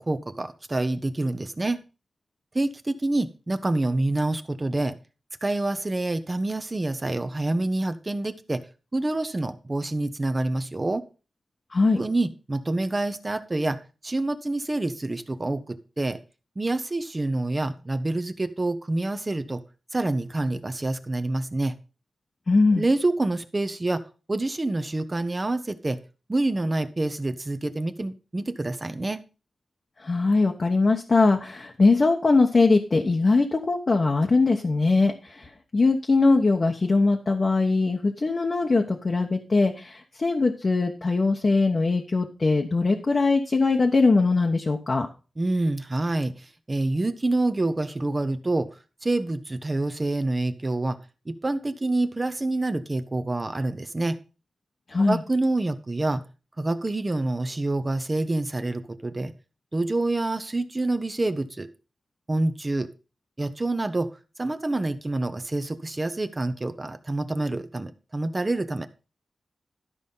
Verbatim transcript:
効果が期待できるんですね。定期的に中身を見直すことで、使い忘れや傷みやすい野菜を早めに発見できて、フードロスの防止につながりますよ。はい。特にまとめ買いした後や週末に整理する人が多くって、見やすい収納やラベル付けと組み合わせると、さらに管理がしやすくなりますね。うん。冷蔵庫のスペースやご自身の習慣に合わせて、無理のないペースで続けてみてみてくださいね。はい、わかりました。冷蔵庫の整理って意外と効果があるんですね。有機農業が広まった場合、普通の農業と比べて生物多様性への影響ってどれくらい違いが出るものなんでしょうか？うん、はい。えー有機農業が広がると、生物多様性への影響は一般的にプラスになる傾向があるんですね。化はい。学農薬や化学肥料の使用が制限されることで、土壌や水中の微生物、昆虫、野鳥など様々な生き物が生息しやすい環境が保たれるため、保たれるため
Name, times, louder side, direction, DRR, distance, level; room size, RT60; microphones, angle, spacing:
voice 1, 0.0-1.8 2.5-5.0 5.4-8.6 8.9-11.0 12.0-16.2 16.6-19.6 19.9-21.8 22.8-24.0 24.3-26.0 26.3-29.2 45.4-48.7 49.0-51.0 51.3-54.2 55.1-56.2 56.6-59.3 59.7-61.7 62.3-62.9 63.4-64.1 64.4-68.9, right 2 dB, 25° right, 10 dB, 0.8 m, -27 dB
voice 2, 22.5-22.8 30.0-45.1 54.9-55.2, left 3 dB, 40° left, 2 dB, 1.0 m, -21 dB
12.5 x 5.2 x 5.5 m, 0.34 s
wide cardioid pair, 110°, 0 cm